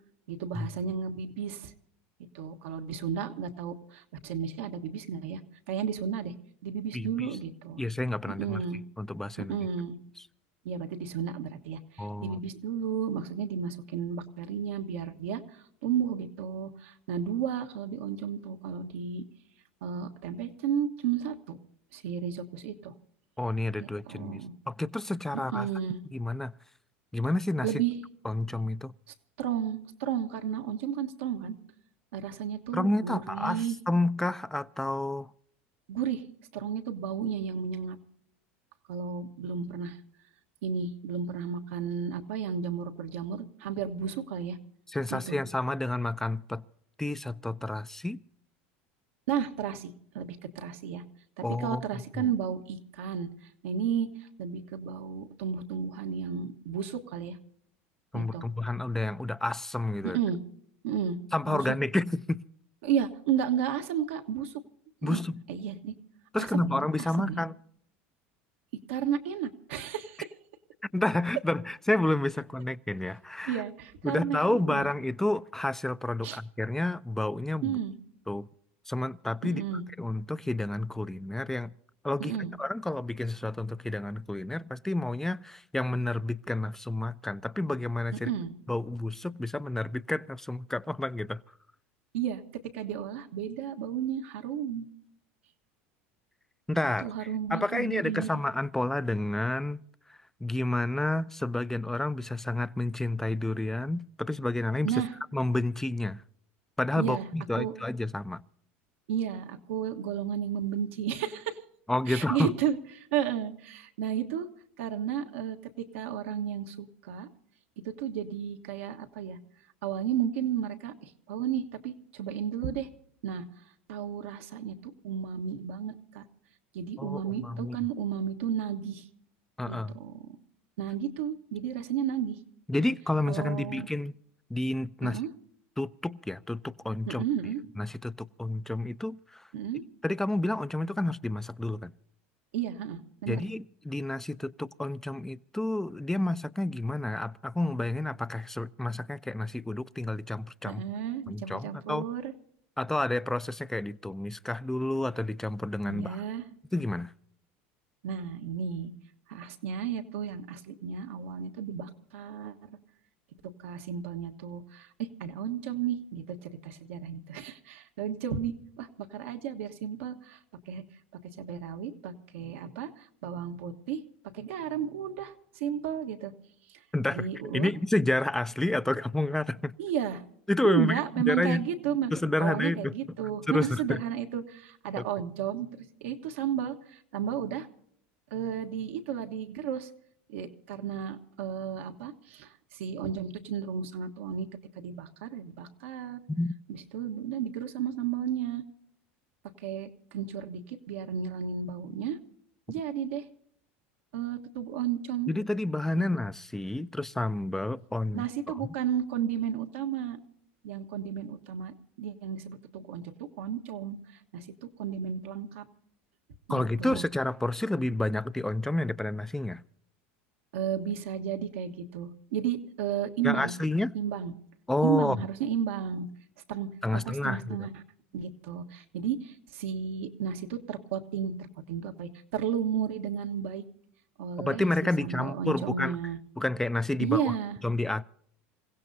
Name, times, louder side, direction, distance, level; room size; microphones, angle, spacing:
voice 1, 0.3-1.7 2.3-5.4 5.7-6.3 6.6-7.8 8.4-8.8 9.5-10.0 10.6-15.4 15.8-19.2 19.8-21.6 21.9-22.9 23.8-24.5 25.5-26.0 27.6-28.0 29.4-31.6 32.1-33.8 35.9-36.2 36.5-38.0 38.9-40.0 40.6-44.6 45.1-45.4 49.3-51.0 51.4-53.3 53.6-54.1 54.4-57.4 58.1-58.5 60.0-60.4 60.8-61.2 61.5-61.8 62.8-64.5 65.0-65.2 65.5-65.9 66.4-66.9 67.2-67.4 68.9-70.3 73.5-74.9 76.2-76.4 77.6-77.9 79.4-79.8 82.2-82.5 88.1-88.5 92.1-92.4 92.7-94.9 97.0-98.4 104.8-105.1 107.0-107.3 107.6-107.7 109.1-111.6 112.1-114.5 114.8-115.6 115.9-117.3 117.8-119.4 119.8-122.9 123.2-123.4 123.9-124.8 125.0-126.2 126.7-129.0 129.7-130.3 130.8-132.4 133.3-133.9 135.0-135.3 137.1-137.6 139.5-139.8 142.5-143.4 150.6-152.3 155.9-156.4 158.0-158.9 159.3-162.8 163.6-170.4 170.7-170.8 171.4-174.0 174.3-175.3 175.6-176.3 177.1-177.7 179.8-180.2 180.6-182.1 182.4-185.7 186.0-187.7 188.3-189.9 190.3-194.5 194.8-196.2 196.7-198.6 199.6-200.6 200.9-202.2 202.7-203.3 204.1-205.3 206.0-206.1 208.1-210.2 210.6-213.1 213.4-214.0 214.3-214.5 214.8-215.6 216.5-217.0 220.5-223.5 223.9-224.3 224.8-226.1 226.5-227.8 228.1-233.6 234.2-234.7 235.0-236.2 237.0-237.6, right 8 dB, 80° right, 1.3 m, -33 dB
voice 2, 6.9-7.3 7.8-8.6 9.0-9.5 12.0-12.4 23.4-24.4 24.7-25.7 26.1-26.5 27.1-27.7 28.2-28.9 32.7-35.3 44.9-46.6 47.0-48.2 51.4-52.3 58.1-60.2 61.3-62.4 65.0-65.3 66.3-67.5 70.9-73.6 74.0-77.8 78.3-78.5 78.9-79.6 80.0-81.7 82.0-88.3 88.7-91.4 96.7-99.8 100.4-104.9 105.3-106.2 106.8-108.4 111.9-112.5 127.0-127.8 129.6-130.0 132.7-134.1 134.5-135.2 135.8-137.2 137.8-139.4 140.0-141.9 143.3-150.8 151.3-152.1 152.8-156.2 156.7-157.1 176.9-177.3 177.5-179.7 180.5-181.6 182.1-182.9 183.5-184.0 196.3-196.5 205.3-208.5 216.5-219.6 223.2-223.9 224.7-225.2 226.8-227.6 234.4-236.0 236.4-237.3 237.6-238.0, left 2 dB, 5° left, 0.5 m, -30 dB
27.5 x 16.0 x 2.7 m
supercardioid pair, 105°, 7 cm